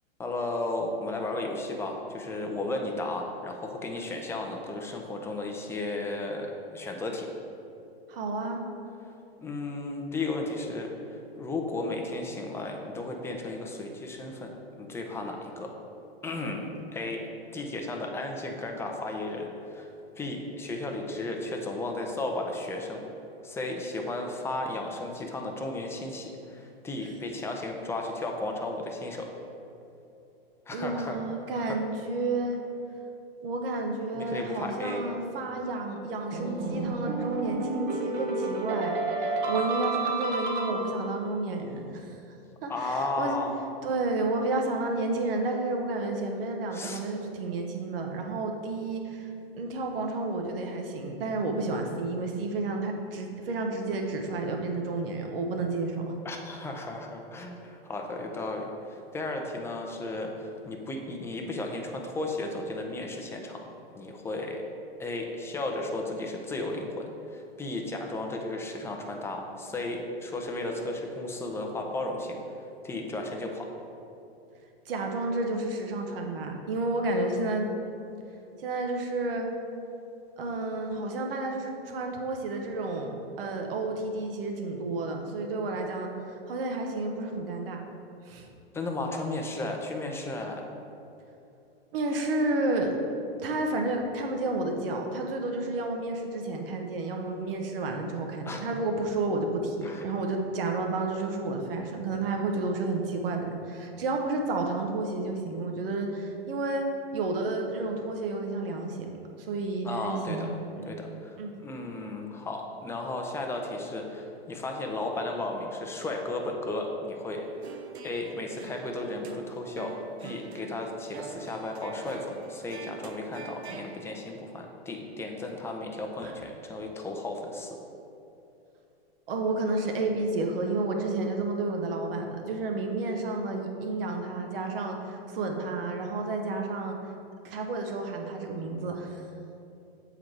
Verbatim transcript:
Hello，我们来玩个游戏吧，就是我问你答，然后会给你选项的，都是生活中的一些选择题。好啊，嗯，第一个问题是，如果每天醒来你都会变成一个随机身份，你最怕哪一个？A. 地铁上的安静尴尬发言人；B. 学校里值日却总忘带扫把的学生；C. 喜欢发养生鸡汤的中年亲戚；D. 被强行抓去跳广场舞的新手。我感觉，我感觉你可以不怕 好像 A。发养养生鸡汤的中年亲戚更奇怪。我应该是他这个，因为我不想当中年人。我啊，对我比较想当年轻人，但是我感觉前面两个好像是挺年轻的。然后第一，嗯，跳广场舞我觉得也还行，但是我不喜欢 C，因为 C 非常太直，非常直接地指出来要变成中年人，我不能接受。好的，有道理。第二个题呢是，你不你你一不小心穿拖鞋走进了面试现场，你会 A 笑着说自己是自由灵魂，B 假装这就是时尚穿搭，C 说是为了测试公司文化包容性，D 转身就跑。假装这就是时尚穿搭，因为我感觉现在现在就是，嗯，好像大家就是穿拖鞋的这种呃 O O T D 其实挺多的，所以对我来讲好像也还行，不是很尴尬。真的吗？穿面试啊去面试啊面试他反正看不见我的脚，他最多就是要么面试之前看见，要么面试完了之后看见。他如果不说，我就不提，然后我就假装当这就是我的 fashion，可能他还会觉得我是很奇怪的人。只要不是澡堂拖鞋就行，我觉得，因为有的这种拖鞋有点像凉鞋嘛，所以还啊，对的，对的。行。嗯，嗯，好，然后下一道题是，你发现老板的网名是帅哥本哥，你会 A 每次开会都忍不住偷笑，B 给他起个私下外号帅总，C 假装没看到，眼不见心不烦，D 点赞他每条朋友圈，成为头号粉丝。哦，我可能是 A B 结合，因为我之前就这么对我的老板的，就是明面上的阴阳他，加上损他，然后再加上开会的时候喊他这个名字。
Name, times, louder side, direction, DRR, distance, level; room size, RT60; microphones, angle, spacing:
voice 1, 0.2-7.3 9.4-15.7 16.2-17.3 17.5-19.9 20.2-23.0 23.4-29.3 30.7-31.2 31.7-31.8 34.1-35.0 42.7-43.5 46.7-47.0 56.2-63.6 63.9-64.6 65.0-72.4 72.8-73.7 88.7-90.7 98.5-98.6 99.8-100.0 109.8-110.5 110.9-117.4 118.0-119.9 120.2-127.8, left 2 dB, 10° left, 1 dB, 0.5 m, -34 dB
voice 2, 8.1-8.6 30.7-32.6 33.4-39.0 39.2-42.2 42.6-43.4 43.8-49.3 49.5-56.1 74.9-77.7 78.6-79.5 80.4-83.1 83.4-86.1 86.5-87.8 88.2-88.5 91.9-92.9 93.4-106.8 107.1-110.5 110.7-110.9 111.4-111.5 126.2-126.3 129.3-136.9 137.4-139.2, right 2 dB, 65° right, 2 dB, 1.1 m, -31 dB
sound 1, 36.3-41.2, right 3 dB, 35° right, 0.8 m, -31 dB
sound 2, 117.3-124.1, right 5 dB, 85° right, 0.6 m, -45 dB
7.3 x 4.0 x 4.6 m, 2.7 s
hypercardioid pair, 120°, 31 cm